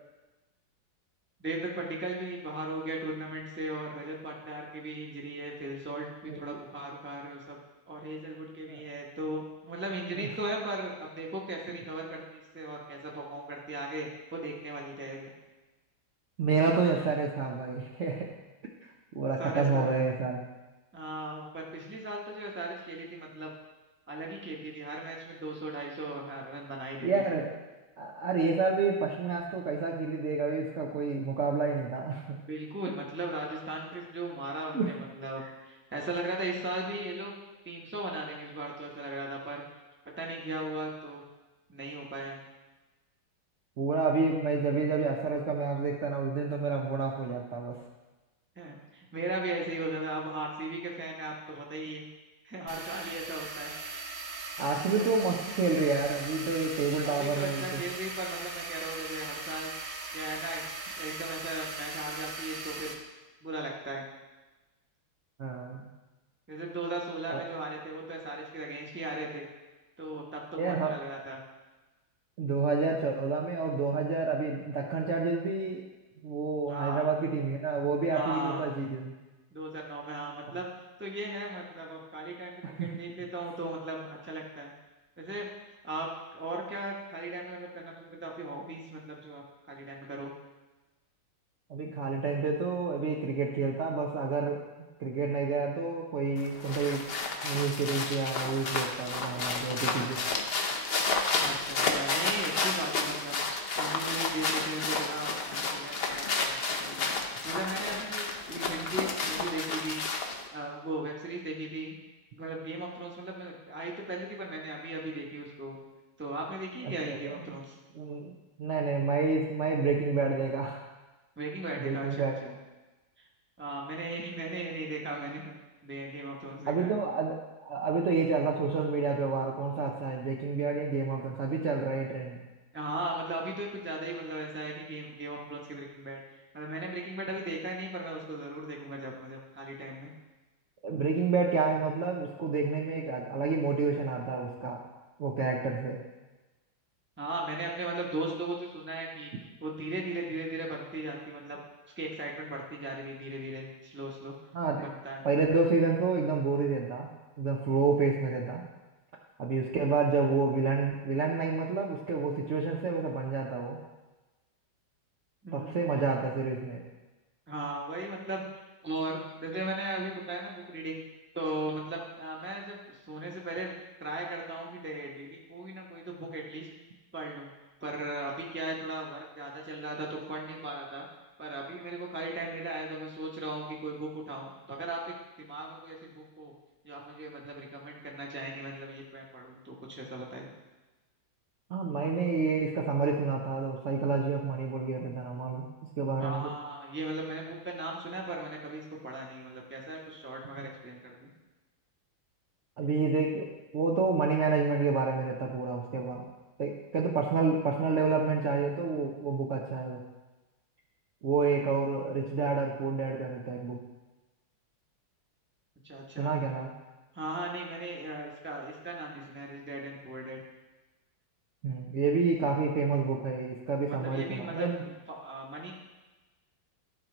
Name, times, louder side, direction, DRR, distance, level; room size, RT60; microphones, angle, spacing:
voice 1, 1.4-7.6 7.9-15.3 19.4-20.0 20.9-23.5 24.1-27.4 32.5-37.4 37.6-39.6 40.2-41.2 41.7-42.4 48.6-52.0 52.4-53.8 54.8-55.0 57.0-59.7 60.1-60.6 61.0-62.9 63.4-64.0 66.5-69.4 70.0-71.4 76.7-77.1 78.1-78.6 79.5-84.7 85.2-85.5 85.8-90.3 101.4-103.4 103.8-107.1 107.4-110.0 110.5-111.9 112.3-115.8 116.2-117.8 121.4-122.5 123.2-123.3 123.6-125.5 125.8-127.0 132.7-136.2 136.5-140.1 147.2-149.3 149.6-151.6 152.0-154.3 154.8-155.2 165.4-166.0 167.5-171.0 171.3-173.7 174.0-176.7 177.1-177.5 177.8-181.1 181.4-186.5 186.8-190.5 196.2-201.3 215.8-216.3 217.1-220.4 223.9-225.7, right 2 dB, 10° right, -1 dB, 0.7 m, -37 dB
voice 2, 6.3-6.6 8.7-8.8 10.1-10.3 16.4-18.3 18.8-20.4 27.0-27.6 28.0-32.4 32.8-32.9 34.7-34.9 35.4-35.5 43.8-47.7 54.6-57.8 65.4-65.9 67.3-67.4 70.6-70.9 72.4-75.8 76.2-79.1 82.6-83.0 91.7-94.6 95.0-97.1 97.4-100.2 116.8-117.5 117.9-118.3 118.6-120.8 121.8-122.3 126.7-132.4 140.8-144.8 145.2-146.0 154.5-154.9 155.2-157.1 157.4-158.6 159.4-163.8 165.5-166.8 191.7-195.7 196.0-196.5 200.6-200.7 202.8-203.5 203.7-206.3 206.6-210.0 211.2-213.8 216.2-216.7 221.6-224.8, right 4 dB, 80° right, -1 dB, 0.6 m, -29 dB
sound 1, 52.7-62.9, right 3 dB, 50° right, 1.1 m, -40 dB
sound 2, 96.4-110.5, left 3 dB, 75° left, 0.5 m, -31 dB
13.0 x 4.4 x 3.9 m, 1.1 s
omnidirectional pair, 2.2 m